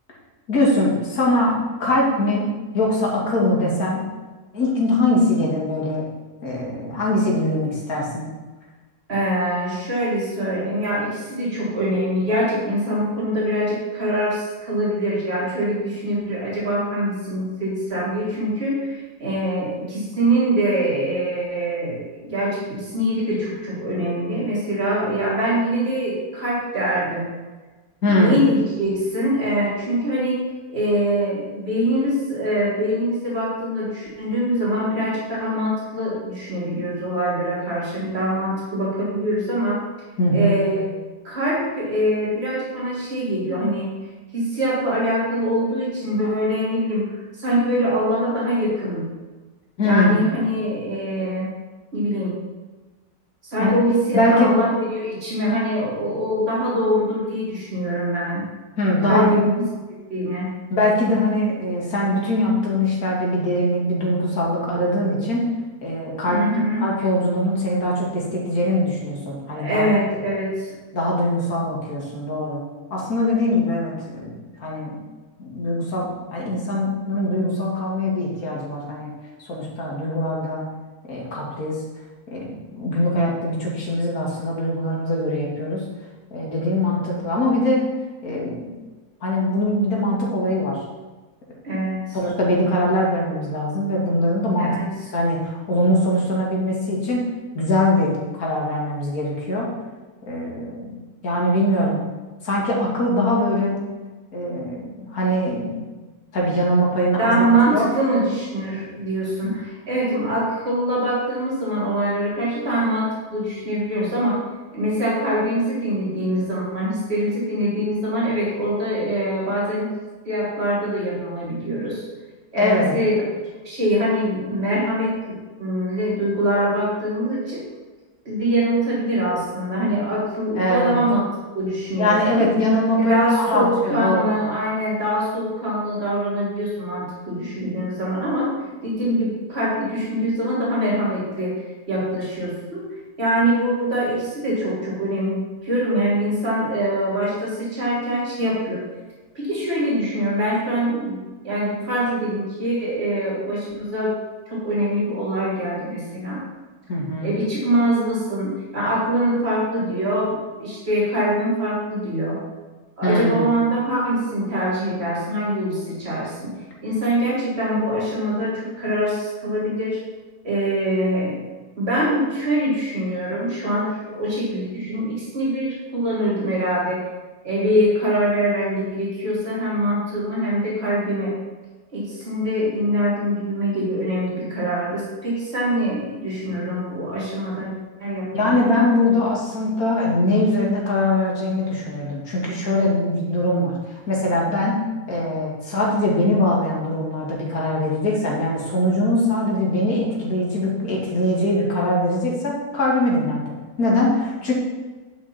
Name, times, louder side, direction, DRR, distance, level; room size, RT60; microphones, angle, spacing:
voice 1, 0.5-4.0 4.5-6.1 6.4-8.3 28.0-28.4 40.2-40.6 49.8-50.2 53.6-53.7 54.1-54.6 58.8-59.3 60.7-65.5 65.8-66.4 66.8-69.8 70.9-72.6 72.9-75.0 75.4-79.1 79.4-80.6 81.1-81.8 82.3-85.8 86.3-87.8 88.2-88.7 89.2-90.8 92.1-94.8 95.1-97.3 97.5-99.7 100.2-100.9 101.2-102.0 102.4-103.8 104.3-105.8 106.3-107.9 122.6-123.0 130.6-130.9 132.0-134.3 156.9-157.3 163.0-163.5 188.3-194.8 195.1-204.5, left 1 dB, 70° left, -3 dB, 2.6 m, -22 dB
voice 2, 9.1-27.3 28.1-30.4 30.7-39.8 40.3-40.9 41.2-43.9 44.3-47.1 47.4-49.0 49.8-51.5 51.9-52.4 53.4-58.5 59.0-59.5 60.1-60.5 66.3-66.9 69.5-70.7 91.6-92.2 94.6-94.9 107.2-114.4 114.7-119.9 120.2-122.1 122.5-123.2 123.6-127.6 128.2-131.2 131.5-132.5 133.0-138.5 138.8-141.5 141.9-142.8 143.2-148.8 149.3-154.1 154.5-156.4 157.2-162.4 163.0-166.5 166.8-170.0 170.4-171.4 171.8-177.0 177.4-181.3 181.9-187.7 188.0-188.7, equal, 40° right, -7 dB, 3.3 m, -23 dB
10.5 x 6.1 x 4.3 m, 1.2 s
omnidirectional pair, 1.7 m